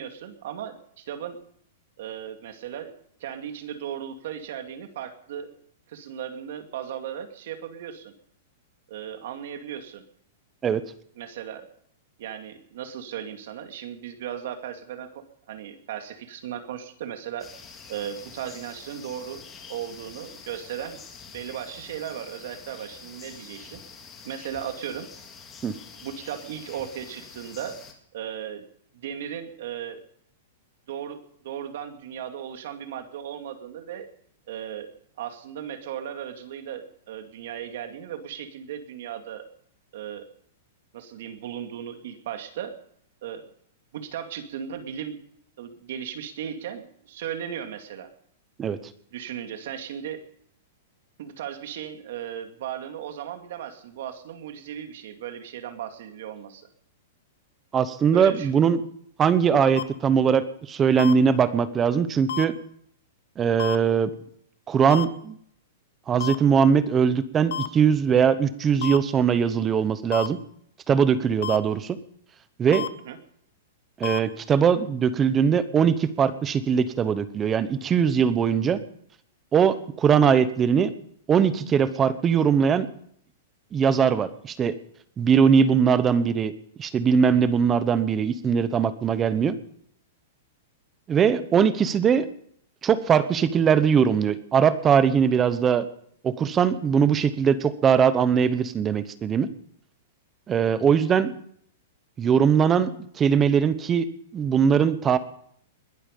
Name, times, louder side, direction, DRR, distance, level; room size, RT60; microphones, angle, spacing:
voice 1, 0.0-1.4 2.0-2.9 3.2-5.5 5.9-8.1 8.9-10.0 11.2-11.7 12.2-17.5 17.9-21.0 21.3-23.8 24.2-25.1 26.0-27.8 28.1-28.7 28.9-30.0 30.9-34.1 34.5-39.5 39.9-40.3 40.9-42.8 43.2-43.4 43.9-45.2 45.6-48.1 49.1-50.2 51.2-56.7 58.1-58.5 73.0-73.2, right 9 dB, 55° right, 7 dB, 2.3 m, -36 dB
sound 1, 17.4-27.9, left 6 dB, 15° left, 2.0 m, -46 dB
voice 2, 57.7-58.8 59.2-62.5 63.4-64.1 64.7-65.4 66.1-70.4 70.9-72.0 72.6-72.9 74.0-78.8 79.5-80.9 81.3-82.9 83.7-84.7 85.2-86.5 86.8-89.6 91.1-92.3 92.8-95.9 96.2-99.5 100.5-101.3 102.2-102.9 103.2-105.2, right 7 dB, 15° right, 14 dB, 0.9 m, -21 dB
sound 2, 59.8-59.9 61.0-61.1 62.3-62.4 63.6-63.8 64.9-65.0 66.2-66.4 67.5-67.7 68.8-69.0 70.1-70.3 71.4-71.6 72.7-72.9 74.0-74.2, left 9 dB, 60° left, 1.2 m, -29 dB
21.0 x 11.5 x 5.4 m, 0.65 s
supercardioid pair, 170°, 0 cm